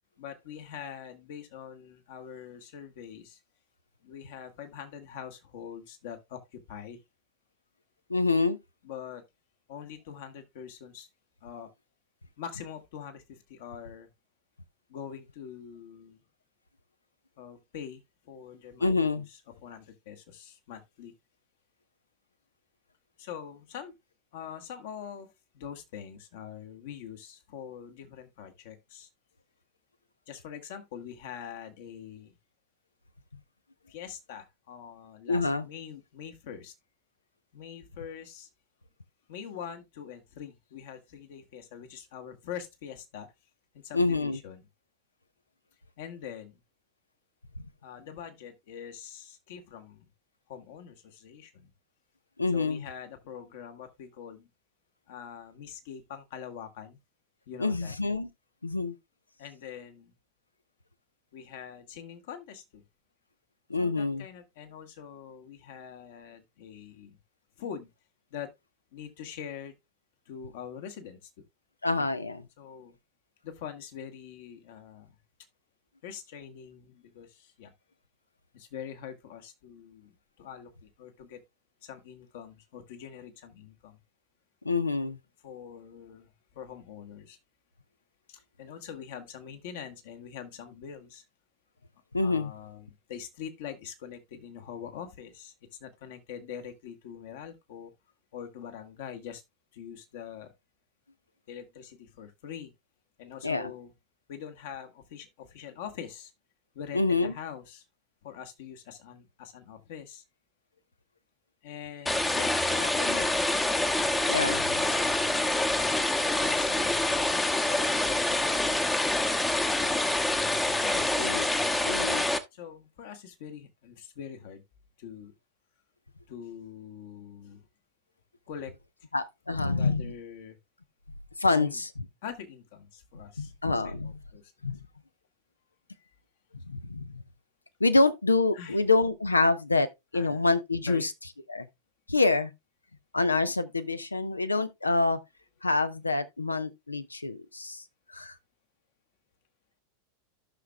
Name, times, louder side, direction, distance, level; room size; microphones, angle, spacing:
voice 1, 0.2-3.4 4.0-7.0 8.8-9.2 9.7-11.1 11.4-11.7 12.4-14.1 14.9-16.2 17.4-18.9 19.3-21.1 23.2-23.9 24.3-29.1 30.3-32.3 33.9-36.7 37.5-38.5 39.3-43.3 43.7-44.6 46.0-46.6 47.8-50.1 50.5-51.7 52.5-54.5 55.1-57.0 57.5-57.9 59.4-60.1 61.3-62.8 63.8-67.2 67.6-67.9 68.3-68.5 68.9-69.8 70.3-71.3 72.0-72.1 72.6-73.0 73.4-75.1 76.0-77.7 78.5-81.4 81.8-84.0 85.4-87.4 88.3-91.2 92.2-95.5 95.8-97.9 98.3-99.4 99.7-100.5 101.5-102.7 103.2-103.9 104.3-106.3 106.7-107.8 108.2-110.2 111.6-113.4 114.7-115.6 116.4-118.8 119.8-120.3 120.6-121.3 122.5-124.6 125.0-125.3 126.3-127.7 128.5-128.7 129.0-129.1 129.5-130.6 131.5-131.8 132.2-133.5 133.8-134.7 136.0-136.1 138.5-138.8 140.1-140.5 140.9-141.1, left 8 dB, 50° left, 1.4 m, -44 dB
voice 2, 8.1-8.6 18.8-19.2 35.3-35.7 43.9-44.4 52.4-52.8 57.6-58.3 58.6-59.0 63.7-64.2 71.8-72.4 84.6-85.2 92.1-92.5 103.4-103.7 106.9-107.3 114.3-114.7 121.2-121.4 121.8-122.3 129.1-130.1 131.4-131.9 133.4-134.2 134.6-134.8 136.7-137.1 137.8-139.9 140.1-141.1 141.5-141.7 142.1-142.5 143.1-145.2 145.6-147.8 148.1-148.3, left 3 dB, 80° left, 0.7 m, -26 dB
sound 1, 112.1-122.4, left 2 dB, 10° left, 0.8 m, -26 dB
14.0 x 6.1 x 2.2 m
figure-of-eight pair, 90°, 0 cm